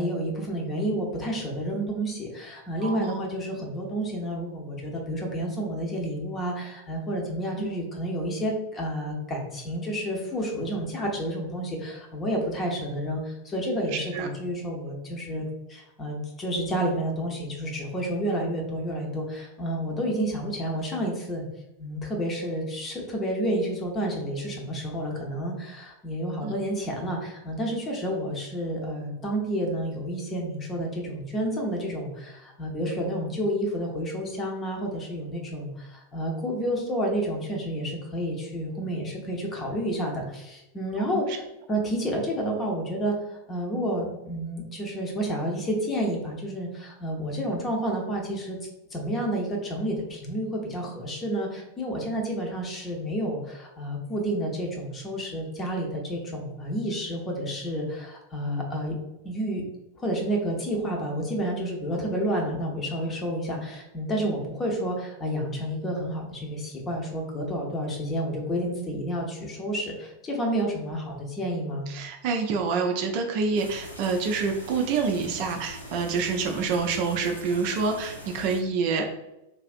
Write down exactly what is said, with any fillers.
也有一部分的原因，我不太舍得扔东西。呃，另外的话就是很多东西呢，如果我觉得比如说别人送我的一些礼物啊，呃，或者怎么样，就是可能有一些，呃，感情，就是附属的这种价值的这种东西，我也不太舍得扔。所以这个也是导是。致于说我就是，呃，就是家里面的东西就是只会说越来越多越来越多。嗯，我都已经想不起来我上一次，嗯，特别是是特别愿意去做断舍离是什么时候了，可能也有好多嗯。年前了。呃，但是确实我是，呃，当地呢，有一些你说的这种捐赠的这种，呃，比如说有那种旧衣服的回收箱啊，或者是有那种，呃，Goodwill store 那种确实也是可以去后面也是可以去考虑一下的。嗯，然哦，后，是。呃，提起了这个的话，我觉得，呃，如果，嗯，就是我想要一些建议吧，就是，呃，我这种状况的话，其实怎怎么样的一个整理的频率会比较合适呢？因为我现在基本上是没有，呃，固定的这种收拾家里的这种，呃，意识，或者是，呃，呃，预或者是那个计划吧。我基本上就是比如说特别乱了，那我就稍微收一下。嗯，但是我不会说，呃，养成一个很好的这个习惯，说隔多少多少时间，我就规定自己一定要去收拾。这方面有什么好的建议吗？哎，有哎，我觉得可以，呃，就是固定一下，呃，就是什么时候收拾。比如说你可以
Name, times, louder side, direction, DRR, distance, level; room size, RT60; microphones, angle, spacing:
voice 1, 0.0-21.4 21.8-41.4 41.7-48.6 48.9-58.9 59.2-59.6 60.0-71.9, equal, 20° left, 0 dB, 0.8 m, -30 dB
voice 2, 2.8-3.2 7.6-7.7 14.1-14.3 26.4-26.5 71.9-79.1, right 5 dB, 45° right, 4 dB, 0.4 m, -27 dB
sound 1, 73.6-78.6, equal, 85° left, 0.8 m, -42 dB
3.3 x 2.4 x 2.5 m, 0.95 s
figure-of-eight pair, 90°, 0 cm